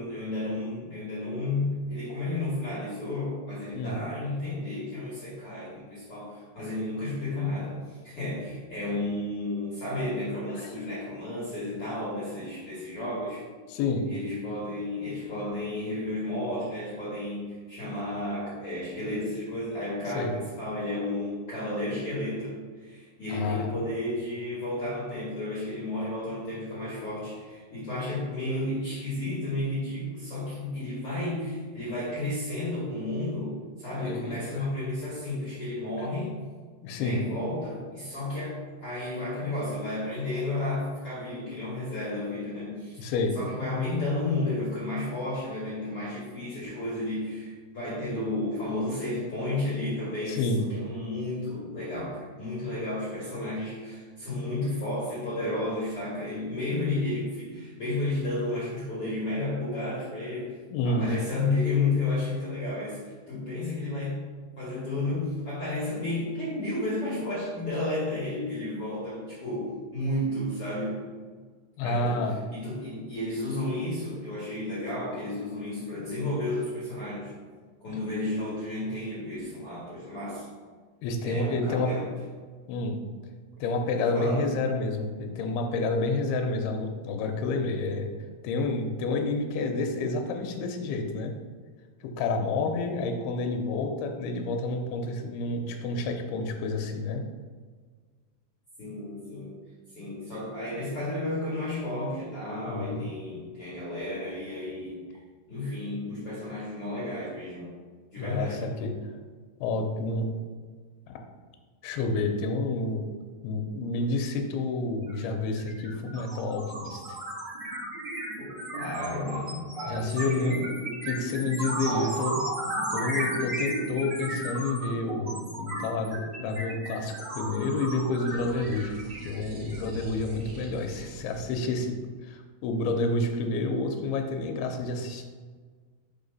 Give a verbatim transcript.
Eu ainda não, eu ainda não. Ele, como ele não finalizou, mas ele dá a Uhum. entender que é um Isekai, como o principal. Mas ele nunca explica nada. É, é um, sabe, necromancer, os necromancers e tal, desses, desses jogos. Sim. Eles podem, eles podem reviver os mortos, né? Eles podem chamar é, esqueletos, essas coisas. Aí o cara Sei. principal, ele é um cavaleiro esqueleto. E ele tem o Ah, poder de voltar no tempo. Toda vez que ele morre, volta no tempo e fica mais forte. E tu acha meio esquisito, meio ridículo, só que ele vai, ele vai crescendo o mundo, sabe? Ele começa numa premissa simples, que ele morre, aí sim. volta, e só que a- aí vai aquele negócio, ele vai aprendendo a ficar vivo, que nem um reset na vida, né? Só Sei. que vai aumentando o mundo, ele vai ficando mais forte, vai vendo que é mais difícil as coisas, ele vai tendo o famoso save point ali também, só que é Sim. muito legal, cara, muito legal. Os personagens são muito fortes e poderosos, saca? Ele, mesmo ele, ele, fi- mesmo eles dando umas- uns poderes mega bugados pra ele, Hum. aparece a dele muito, eu acho muito legal isso. Tu pensa que ele vai fazer tudo, aparece alguém que é mil vezes mais forte e deleta ele, ele volta, tipo, muito, sabe? Rápido. Ah, E, tu- e, e eles usam isso, eu achei legal que eles usam isso pra desenvolver os outros personagens. Quando tu vê eles de novo, tu já entende porque eles são lá, atores massa. eles têm, É, uma- o ele tem cara uma, é. hum, tem uma Pode pegada bem falar. ReZero mesmo. Ele tem uma pegada bem ReZero mesmo. Agora que eu lembrei. É, tem um, tem um anime que é desse- exatamente desse jeito, né? Que o cara morre, aí quando ele volta, ele volta num ponto, num, tipo um checkpoint, coisa assim, né? Sim, sim, sim. Só, aí nesse caso ele vai ficando mais forte e tal. Aí Uhum. tem, tem a galera, e aí, enfim, os personagens mó legais mesmo. De Ah, verdade. saquei. Ó, um- deixa eu ver, tem um. um- Me diz se tu já viu esse aqui, Fullmetal Alchemist. Claro, mano, Já claro. assistiu? Me- O que que você me diz dele? Eu tô, tô, tô, te- tô pensando em ver o. Em falar pra ver o clássico primeiro e depois o Brotherhood, porque o, o Brotherhood é muito melhor. E se você assistir esse, o Brotherhood primeiro, o outro não vai ter nem graça de assistir.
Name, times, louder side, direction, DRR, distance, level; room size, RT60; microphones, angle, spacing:
voice 1, 0.0-13.5 14.1-36.3 36.9-43.1 43.3-60.6 60.8-64.3 64.6-71.1 71.8-77.3 77.8-80.5 81.2-82.1 84.0-84.6 98.8-99.6 99.9-105.1 105.5-107.7 108.1-108.7 118.4-120.8 121.6-122.2, left 2 dB, 55° left, -8 dB, 1.6 m, -32 dB
voice 2, 13.7-14.1 20.1-20.3 23.3-23.7 33.9-34.6 36.8-37.2 43.0-43.4 50.3-50.7 60.7-61.1 71.8-72.3 81.0-81.9 82.7-83.0 83.6-88.1 88.4-91.3 92.0-97.2 102.7-103.1 108.2-108.5 108.8-108.9 109.6-110.3 111.1-111.2 111.8-113.1 113.4-117.2 119.9-120.6 121.0-122.4 122.9-132.0 132.2-135.2, left 3 dB, 85° left, 4 dB, 2.6 m, -29 dB
sound 1, 115.1-115.2 115.5-129.9, right 1 dB, 35° right, 1.7 m, -34 dB
sound 2, 128.3-131.6, right 2 dB, 70° right, 1.3 m, -44 dB
5.1 x 4.8 x 5.3 m, 1.5 s
omnidirectional pair, 4.6 m